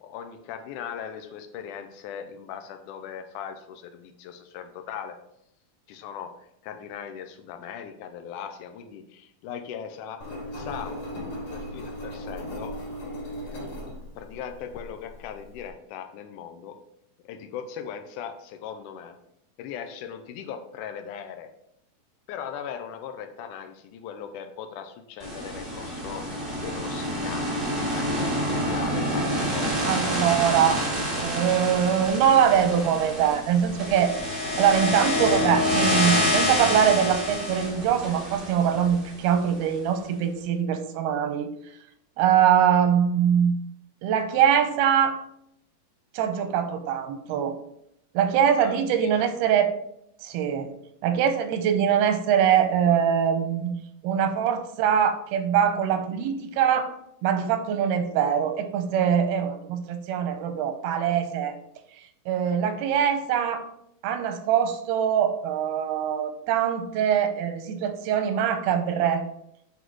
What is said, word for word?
ogni cardinale ha le sue esperienze in base a dove fa il suo servizio sacerdotale. Ci sono cardinali del Sud America, dell'Asia, quindi la Chiesa sa per filo e per segno praticamente quello che accade in diretta nel mondo e di conseguenza, secondo me, riesce, non ti dico a prevedere, però ad avere una corretta analisi di quello che potrà succedere nel nostro prossimi anni. Allora, eh, non la vedo come te, nel senso che allora, intanto, vabbè, senza parlare dell'aspetto religioso, ma qua stiamo parlando più che altro dei nostri pensieri personali. Uh, la Chiesa ci ha giocato tanto. La Chiesa dice di non essere, sì, la Chiesa dice di non essere eh, una forza che va con la politica, ma di fatto non è vero. E questa è una dimostrazione proprio palese. Eh, la Chiesa ha nascosto uh, tante eh, situazioni macabre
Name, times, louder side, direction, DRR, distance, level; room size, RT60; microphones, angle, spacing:
voice 1, 0.0-5.2 5.9-6.3 6.6-10.2 10.5-11.0 11.5-12.7 14.2-16.8 17.2-19.2 19.6-21.5 22.3-26.2 26.6-30.5 48.6-49.1, left 8 dB, 85° left, 7 dB, 1.8 m, -39 dB
Engine, 10.2-15.7, equal, 45° left, 2.1 m, -37 dB
sound 1, 25.2-39.4, equal, 45° right, 0.6 m, -27 dB
voice 2, 29.9-30.8 31.1-41.5 42.2-43.6 44.0-45.2 46.1-47.5 48.1-49.7 50.2-50.7 51.0-53.8 54.0-56.9 57.2-61.5 62.3-63.6 64.0-69.2, right 8 dB, 90° right, 8 dB, 2.7 m, -23 dB
8.1 x 3.9 x 4.6 m, 0.76 s
omnidirectional pair, 4.2 m